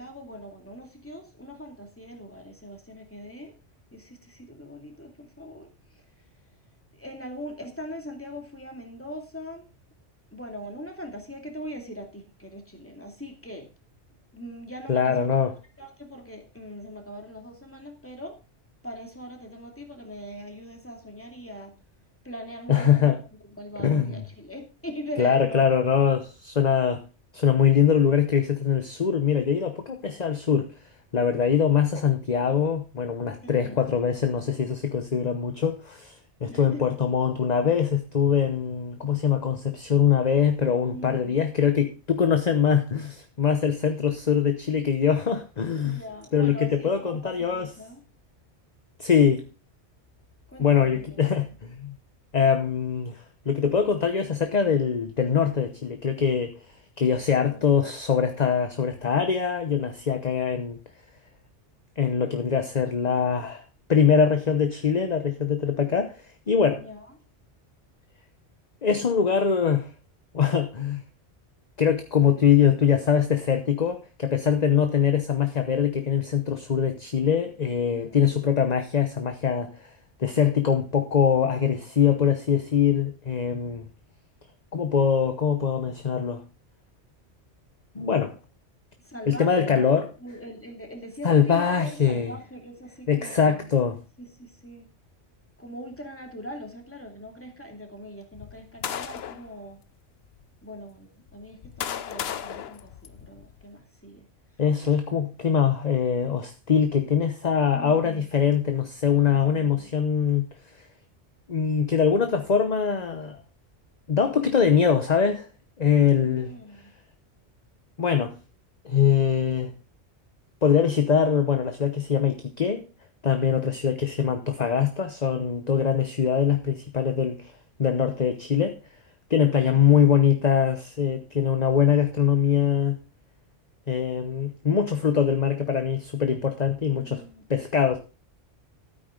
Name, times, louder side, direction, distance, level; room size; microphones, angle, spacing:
voice 1, 0.0-3.6 3.9-6.3 6.7-9.7 10.3-13.7 14.3-15.4 15.8-18.4 18.8-21.8 22.2-23.2 23.6-25.6 33.4-33.8 36.5-36.9 40.9-41.4 45.8-48.0 50.5-51.2 57.4-57.6 66.7-67.2 77.9-78.2 89.0-93.7 94.2-94.9 95.6-99.8 100.6-104.3 104.7-104.9 107.7-108.5 109.3-109.9 116.2-116.9 136.9-137.4, equal, 10° left, 2.5 m, -41 dB
voice 2, 14.9-15.5 22.7-23.2 23.8-24.2 25.2-27.0 27.3-30.7 31.1-46.0 46.3-47.7 49.0-49.5 50.6-51.9 52.3-56.6 57.0-60.8 62.0-63.6 63.9-66.8 68.8-69.9 70.3-71.0 71.8-79.9 80.2-83.9 84.7-86.4 87.9-88.4 89.3-90.1 91.2-92.3 93.1-94.0 104.6-110.4 111.5-113.4 114.1-115.5 115.8-116.5 118.0-118.4 118.8-119.7 120.6-122.8 123.2-127.5 127.8-128.8 129.3-133.0 133.9-137.2 137.5-138.0, left 7 dB, 40° left, 1.0 m, -23 dB
sound 1, 98.3-99.5 100.3-100.4 101.3-103.6, left 9 dB, 65° left, 0.9 m, -35 dB
12.5 x 9.5 x 3.8 m
omnidirectional pair, 1.2 m